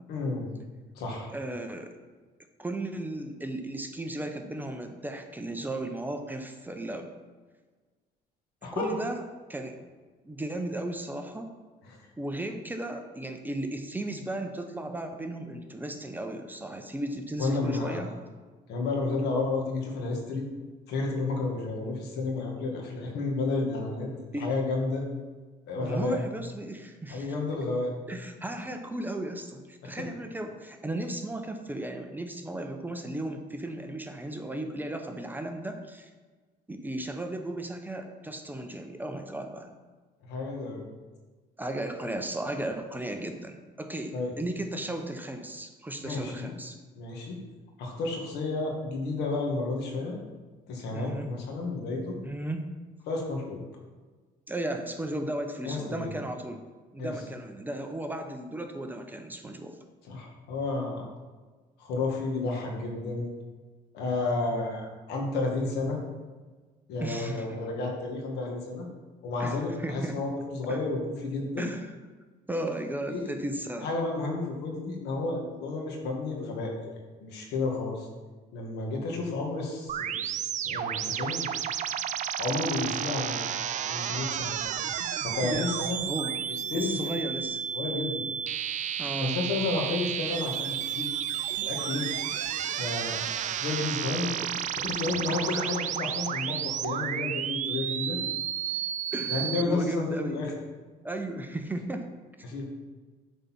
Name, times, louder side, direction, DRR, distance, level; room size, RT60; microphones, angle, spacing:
voice 1, 0.1-0.5 1.0-1.3 8.6-8.9 11.9-12.0 17.4-18.1 18.7-20.5 20.9-24.1 24.4-25.0 25.7-26.2 27.1-27.9 30.0-30.1 40.2-40.8 43.1-43.2 44.1-44.3 46.0-46.5 46.9-47.4 47.8-50.2 50.7-52.2 53.1-53.6 55.6-56.1 57.0-57.1 60.0-61.1 61.8-63.3 63.9-66.0 66.9-68.8 69.2-71.7 73.1-73.3 73.8-76.9 77.2-78.1 78.5-81.5 82.4-83.4 83.9-84.5 85.2-86.0 86.5-87.1 87.7-88.2 89.2-91.1 91.7-92.1 92.8-94.3 94.8-98.2 99.3-100.5 102.4-102.6, left 3 dB, 85° left, 1 dB, 1.7 m, -31 dB
voice 2, 1.3-1.9 2.6-7.1 8.7-9.2 9.5-9.8 10.2-11.5 12.2-18.1 24.1-24.5 25.8-27.3 28.1-36.1 36.7-39.7 41.6-46.8 50.9-51.3 52.2-52.6 54.5-56.6 56.9-59.8 67.0-67.6 69.4-70.2 70.7-70.8 71.6-71.9 72.5-73.9 85.4-86.3 86.7-87.6 89.0-89.4 94.3-94.5 94.9-95.7 99.1-100.4 101.0-102.1, right 1 dB, 10° right, 5 dB, 0.7 m, -35 dB
sound 1, 79.9-99.6, right 9 dB, 45° right, 0.4 m, -32 dB
8.0 x 4.1 x 5.8 m, 1.4 s
cardioid pair, 110°, 17 cm